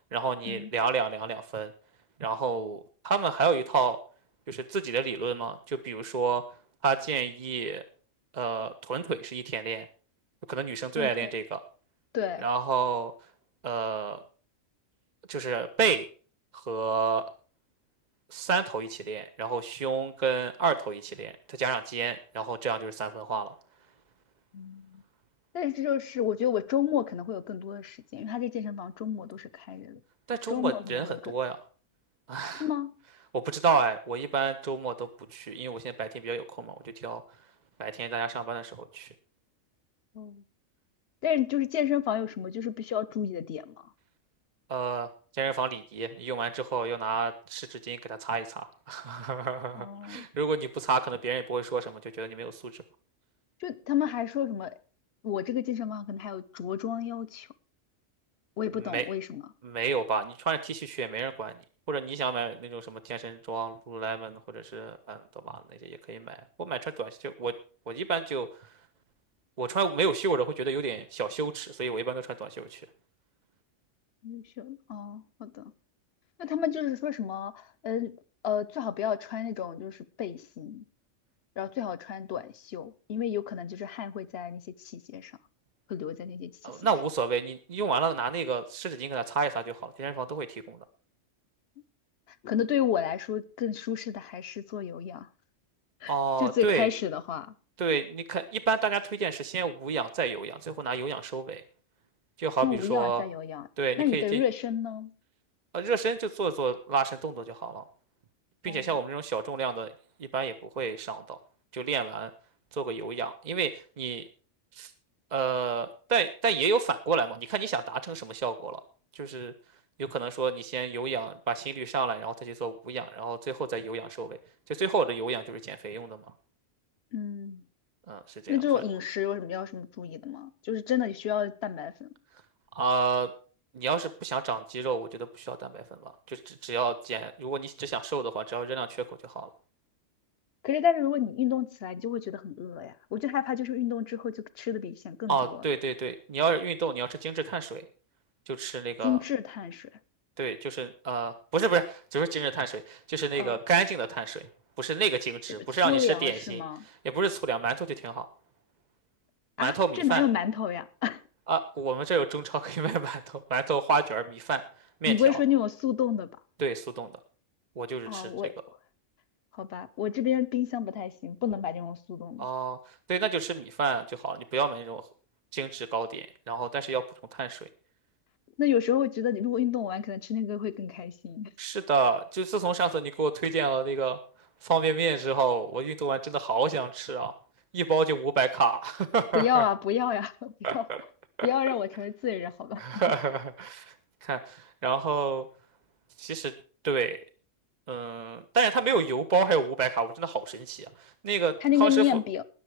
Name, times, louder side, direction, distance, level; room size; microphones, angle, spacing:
voice 1, 0.1-1.7 2.2-4.0 4.5-6.4 6.8-7.8 8.3-9.9 10.5-11.6 12.4-13.1 13.6-14.2 15.3-16.1 16.5-17.2 18.3-23.5 30.3-31.6 32.3-32.6 33.3-37.2 37.8-39.1 44.7-52.8 58.8-59.0 59.6-61.5 61.9-67.5 67.9-68.5 69.6-72.8 86.6-90.8 96.1-96.9 97.8-101.6 102.4-103.2 103.8-104.4 105.7-107.8 108.6-109.9 110.2-111.4 111.7-112.3 112.7-114.2 114.7-114.9 115.3-118.8 119.1-119.5 120.0-124.4 124.7-126.2 128.1-128.6 132.7-133.3 133.7-139.5 145.3-147.8 148.5-149.2 150.4-154.5 154.8-158.3 159.6-160.2 161.5-164.6 165.0-165.1 166.6-167.1 167.8-168.3 172.4-175.0 175.5-177.0 177.3-177.7 181.6-184.2 184.6-187.4 187.7-189.6 190.6-191.0 191.4-191.5 192.8-193.9 194.2-195.5 196.2-196.5 196.8-197.2 197.9-201.5 201.8-202.2, right 5 dB, 40° right, 0.8 m, -30 dB
voice 2, 11.0-11.3 12.1-12.5 24.5-25.0 25.5-30.0 30.5-31.3 32.5-33.0 40.1-40.4 41.2-43.7 49.8-50.3 53.6-54.8 55.2-57.5 58.6-59.4 74.2-75.7 76.4-80.9 81.6-85.3 85.9-86.6 92.4-95.3 96.0-96.1 96.4-97.5 102.6-103.7 104.0-105.1 108.6-109.0 127.1-127.6 128.5-132.1 140.6-145.6 149.0-149.9 153.4-153.6 155.8-156.8 159.6-161.2 165.0-166.3 168.1-168.5 169.5-172.5 178.6-181.5 189.3-190.8 191.4-193.0 201.6-202.4, left 10 dB, 60° left, 0.9 m, -30 dB
19.5 x 7.0 x 4.7 m
omnidirectional pair, 1.3 m